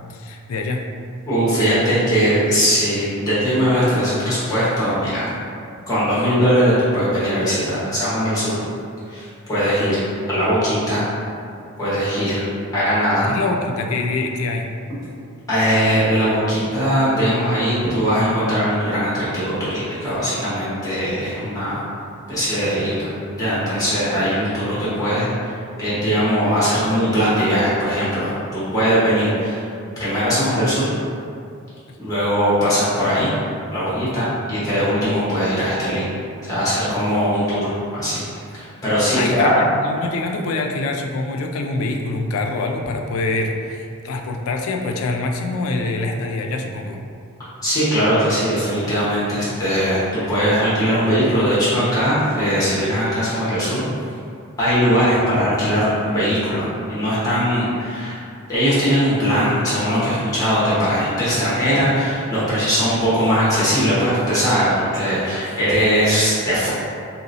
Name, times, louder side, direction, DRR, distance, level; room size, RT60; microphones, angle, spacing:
voice 1, 0.1-0.9 13.2-14.7 39.1-47.0, left 3 dB, 70° left, 3 dB, 0.3 m, -25 dB
voice 2, 1.3-5.3 5.9-8.6 9.1-10.0 10.3-11.0 11.8-12.4 12.7-13.3 15.5-21.8 22.3-23.1 23.4-25.5 25.8-29.6 30.0-30.9 32.0-33.3 33.7-36.0 36.4-38.2 38.6-39.5 47.6-53.8 54.6-58.2 58.5-66.7, equal, 15° left, -11 dB, 1.1 m, -20 dB
3.0 x 2.9 x 2.7 m, 2.4 s
head